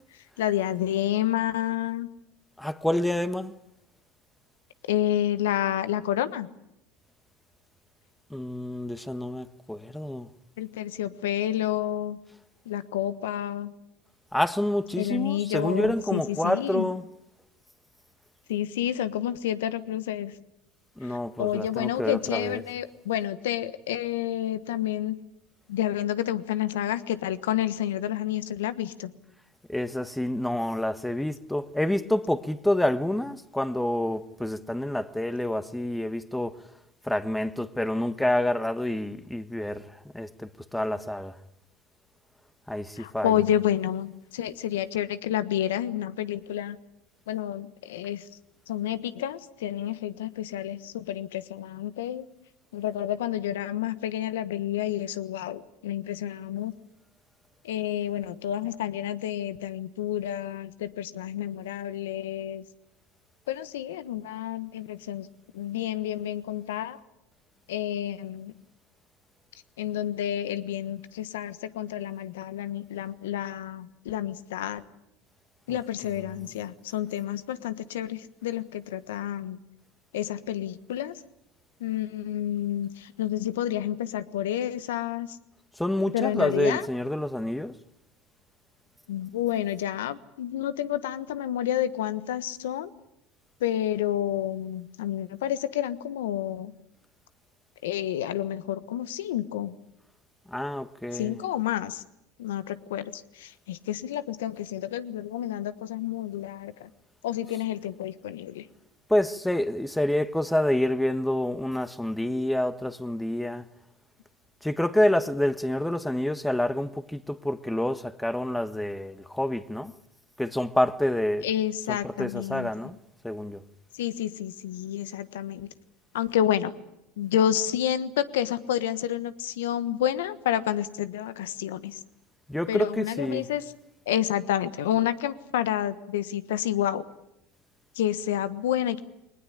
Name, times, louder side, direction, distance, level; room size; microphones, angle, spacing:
voice 1, 0.4-2.1 4.9-6.5 10.6-12.2 12.6-13.7 15.0-16.9 18.5-20.3 21.0-25.2 25.7-29.1 43.0-46.8 47.3-48.3 48.7-52.2 52.7-56.7 57.6-62.6 63.5-65.3 65.5-67.0 67.7-68.5 69.8-74.8 75.7-79.6 80.1-81.2 81.8-85.4 86.1-86.9 89.1-92.9 93.6-96.7 97.8-99.7 101.1-102.0 102.4-106.9 107.2-108.7 121.4-122.7 124.0-125.7 126.1-126.7 127.2-132.0 132.7-133.6 134.1-137.0 137.9-139.0, left 11 dB, 80° left, 1.3 m, -29 dB
voice 2, 2.6-3.5 8.3-10.3 14.3-17.1 21.0-22.6 29.7-36.6 37.0-39.8 40.1-41.4 42.7-43.4 75.7-76.5 85.8-87.8 100.5-101.3 109.1-113.7 114.6-119.9 120.4-121.5 121.9-123.0 123.2-123.6 132.5-133.5, left 1 dB, 5° left, 1.4 m, -28 dB
22.0 x 20.0 x 10.0 m
hypercardioid pair, 80°, 0 cm